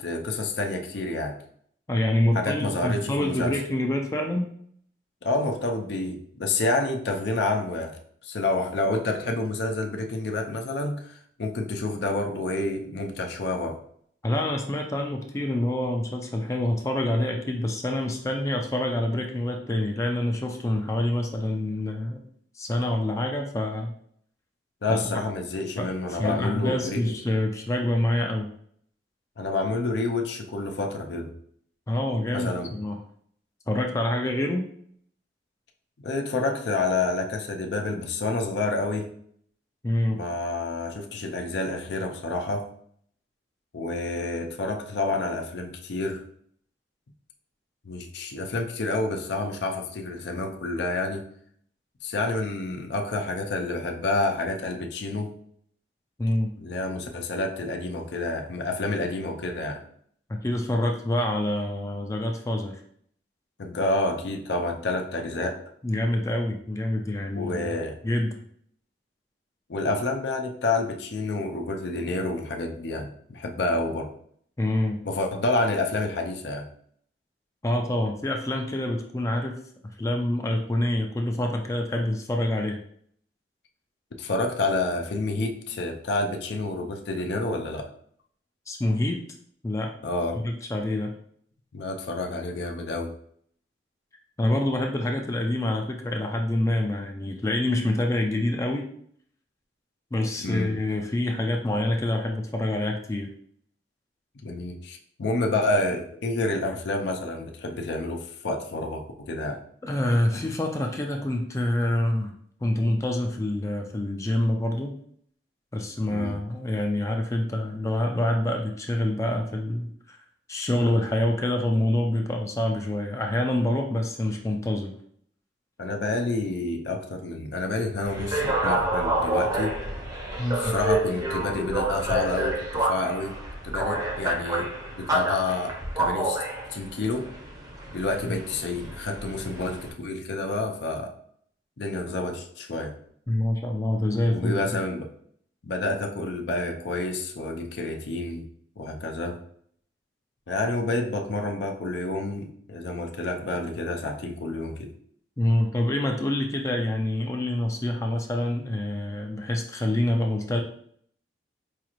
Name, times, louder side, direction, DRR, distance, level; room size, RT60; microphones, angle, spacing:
voice 1, 0.0-1.4 2.3-3.6 5.2-8.0 8.2-13.8 24.8-27.1 29.4-31.3 32.3-32.7 36.0-39.1 40.1-42.7 43.7-46.2 47.9-51.3 52.0-55.3 56.6-59.8 63.6-65.6 67.4-68.0 69.7-74.1 75.0-76.7 84.2-87.9 90.0-90.4 91.7-93.1 100.4-100.7 104.4-109.6 116.1-116.4 125.8-129.7 130.5-133.4 133.6-136.4 136.7-137.3 137.9-141.2 141.8-142.9 144.2-145.1 145.6-148.4 148.8-149.4 150.5-154.9, left 2 dB, 70° left, 3 dB, 0.5 m, -29 dB
voice 2, 1.9-4.5 14.2-22.2 22.5-23.9 24.9-25.2 25.8-28.5 31.9-33.0 33.7-34.7 39.8-40.2 56.2-56.5 60.4-62.8 65.8-67.8 68.0-68.4 74.6-75.0 77.6-79.6 80.0-82.8 88.7-89.2 89.6-89.9 90.3-91.1 94.4-98.9 100.1-103.3 109.8-112.3 112.6-114.9 115.7-120.2 120.5-124.9 130.4-130.7 138.3-138.4 143.3-144.5 155.4-160.6, left 1 dB, 15° left, 2 dB, 0.3 m, -26 dB
sound 1, 128.0-139.9, right 2 dB, 20° right, 0.6 m, -29 dB
4.9 x 2.4 x 3.0 m, 0.63 s
head